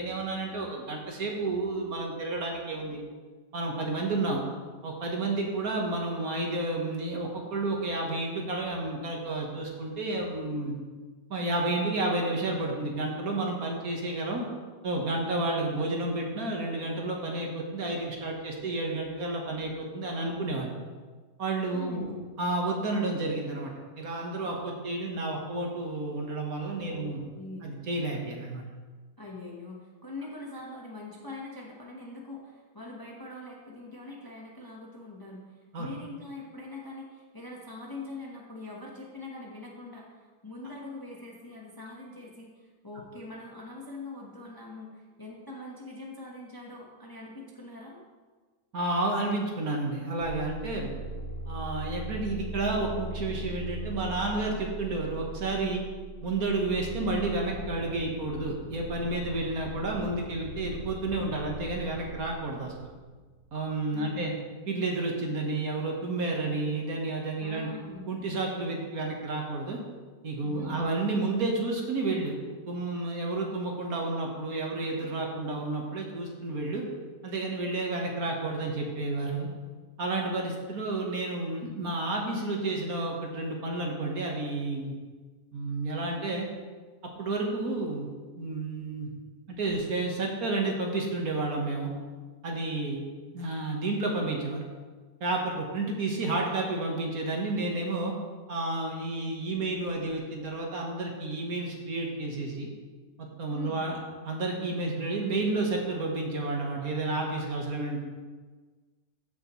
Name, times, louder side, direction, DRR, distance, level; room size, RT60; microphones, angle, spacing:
voice 1, 0.0-3.0 3.5-4.4 4.8-10.7 11.3-14.4 14.8-20.7 21.4-22.1 22.4-23.7 24.0-27.2 27.6-28.6 35.7-35.9 48.7-50.9 51.5-55.8 56.2-62.7 63.5-64.3 64.7-67.7 68.1-69.8 70.2-72.4 72.7-76.8 77.2-79.5 80.0-84.9 85.5-86.5 87.2-88.1 88.4-89.1 89.5-91.9 92.4-93.0 93.3-94.6 95.2-98.1 98.5-102.7 103.2-104.0 104.2-108.0, right 2 dB, 60° right, 0 dB, 1.8 m, -31 dB
voice 2, 21.7-22.1 26.9-27.7 29.2-48.0 63.9-64.3 67.4-68.1 70.4-70.9 103.5-103.9, left 2 dB, 15° left, -3 dB, 1.1 m, -43 dB
sound 1, 50.2-57.7, right 2 dB, 40° left, 1.4 m, -39 dB
sound 2, 57.4-63.6, right 1 dB, 65° left, 3.2 m, -42 dB
13.5 x 6.2 x 3.2 m, 1.4 s
omnidirectional pair, 1.8 m